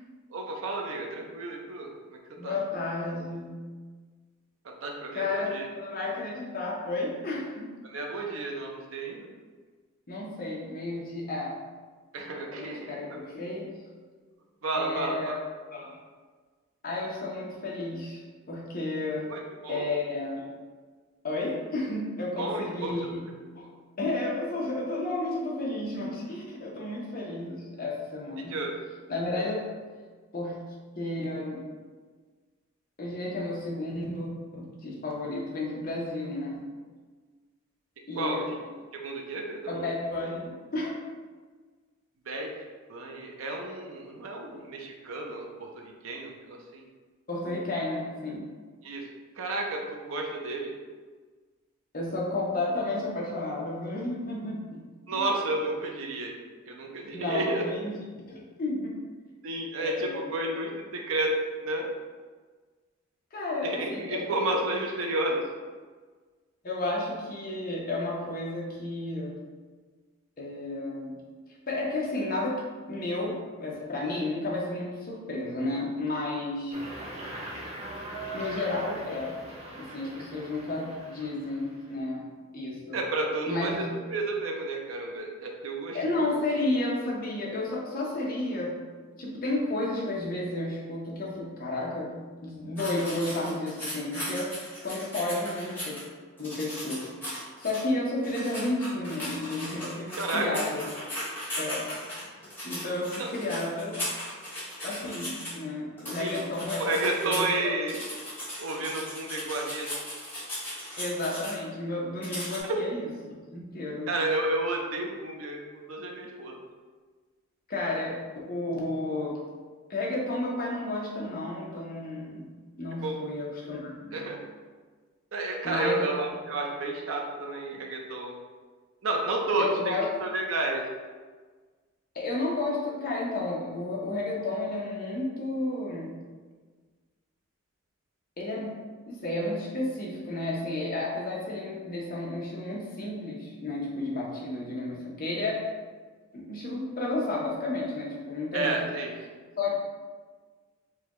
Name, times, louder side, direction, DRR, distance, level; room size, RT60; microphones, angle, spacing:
voice 1, 0.3-2.6 4.6-5.7 7.8-9.3 12.1-12.9 14.6-15.4 19.3-19.9 22.4-22.9 28.5-28.7 38.2-38.4 38.9-39.8 42.3-42.5 42.9-46.8 48.8-49.0 49.4-50.7 55.1-56.3 56.7-57.7 59.4-61.4 61.6-61.9 63.6-65.5 82.9-86.0 100.2-100.5 103.2-103.3 106.2-106.5 106.8-108.0 108.6-109.9 114.1-115.6 115.9-116.5 123.0-123.2 124.1-124.4 125.3-128.4 129.0-130.8 148.5-149.1, right 2 dB, 75° right, 1 dB, 0.5 m, -31 dB
voice 2, 2.4-3.7 5.1-7.7 10.1-11.6 12.5-13.7 14.7-15.4 15.7-16.0 16.8-18.2 18.5-19.3 19.7-20.5 21.2-23.2 23.5-23.7 24.0-28.6 29.1-29.6 30.3-30.7 31.0-31.6 33.0-34.3 34.5-36.6 38.1-38.5 39.7-41.0 47.3-48.5 51.9-55.3 57.1-58.0 58.3-58.9 59.8-60.2 63.3-64.2 66.6-69.4 70.4-71.2 71.7-76.8 78.3-79.3 79.8-83.0 83.5-83.8 85.9-88.9 89.1-92.1 92.4-94.5 94.8-96.0 96.4-97.1 97.6-100.9 101.6-101.9 102.2-104.0 104.8-107.7 111.0-114.2 117.7-118.2 118.5-119.4 119.9-122.5 122.8-124.3 125.6-126.1 129.6-130.1 132.1-136.2 138.4-138.8 139.1-145.7 146.3-148.9 149.6-149.7, left 2 dB, 45° left, -3 dB, 0.8 m, -32 dB
sound 1, 76.7-81.9, right 1 dB, 30° right, 0.6 m, -41 dB
sound 2, 92.8-96.0 96.4-97.8 98.2-105.5 106.0-107.6 107.9-111.5 112.2-112.6, left 1 dB, 10° left, 1.2 m, -37 dB
4.7 x 2.2 x 2.9 m, 1.4 s
head